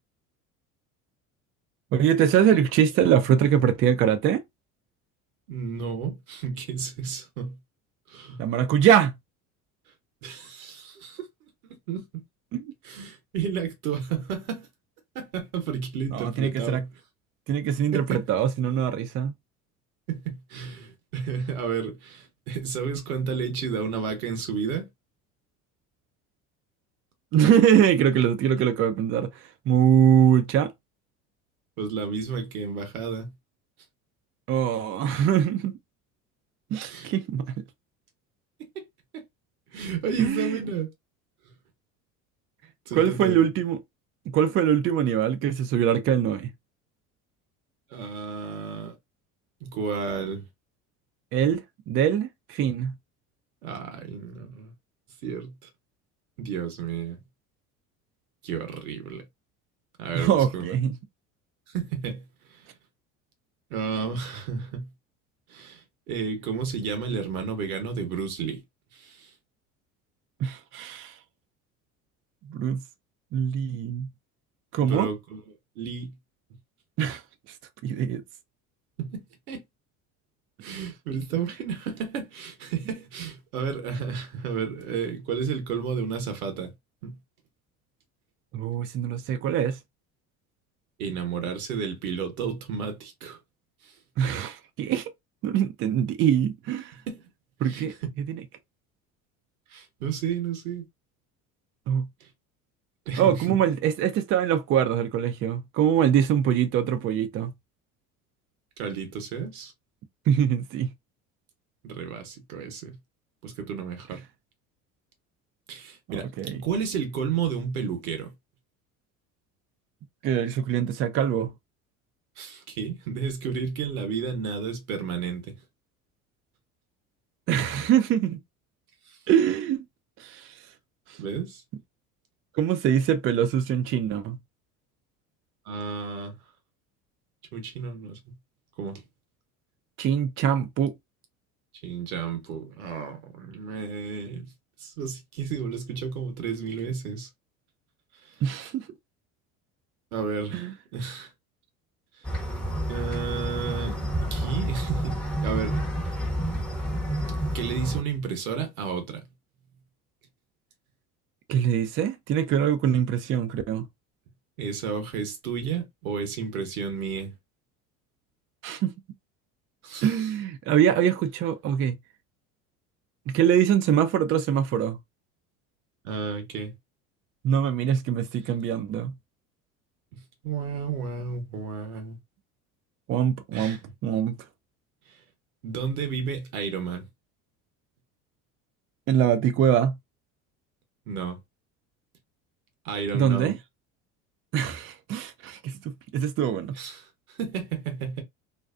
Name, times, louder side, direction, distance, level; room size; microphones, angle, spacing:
voice 1, 1.9-4.4 8.4-9.1 12.5-12.6 16.1-16.8 17.5-19.3 27.3-29.3 29.7-30.7 34.5-35.7 36.7-37.5 40.2-40.6 42.9-43.8 44.3-46.5 51.3-52.9 60.1-61.0 70.4-71.1 72.5-72.8 73.3-74.1 74.7-75.1 77.0-77.2 77.8-78.2 80.6-80.8 88.5-89.8 94.2-95.1 95.4-96.9 97.6-98.4 101.9-102.1 103.2-107.5 110.3-110.9 116.1-116.6 120.2-121.5 127.5-128.4 129.3-129.8 130.2-130.5 131.1-131.2 132.5-134.4 140.0-140.9 148.4-148.9 150.5-150.7 161.5-163.9 168.6-168.9 170.0-172.0 173.3-175.0 177.4-179.1 183.1-184.3 189.1-190.0 193.1-193.5 194.5-196.8, right 9 dB, 30° right, 0.4 m, -23 dB
voice 2, 5.5-7.5 8.1-8.4 10.2-11.3 11.6-12.0 12.8-14.7 15.1-16.9 17.9-18.2 20.1-24.9 31.8-33.3 36.9-37.1 38.8-38.9 39.1-39.2 39.7-40.9 42.9-43.5 47.9-49.0 49.6-50.5 53.6-54.7 55.2-55.7 56.4-57.2 58.4-59.2 60.0-60.7 61.7-62.2 62.6-62.7 63.7-64.9 65.5-65.8 66.1-68.6 68.9-69.3 74.8-75.4 75.8-76.1 79.0-79.6 80.6-86.7 87.0-87.2 91.0-93.4 97.1-97.2 97.7-97.8 99.7-100.8 103.1-103.6 108.8-109.7 111.8-112.9 113.4-114.2 115.7-116.3 116.5-118.3 122.4-125.6 131.2-131.6 135.7-136.3 137.5-138.2 138.8-139.0 141.8-144.5 144.8-147.3 150.1-151.3 152.9-155.8 157.3-159.2 164.6-167.3 169.8-170.3 176.0-176.7 180.4-182.2 183.5-183.9 185.6-187.1 191.1-191.4 192.8-193.6 196.8-198.2, right 6 dB, 75° right, 0.9 m, -32 dB
sound 1, 152.2-158.0, equal, 5° left, 0.8 m, -29 dB
2.5 x 2.3 x 2.3 m
hypercardioid pair, 70°, 43 cm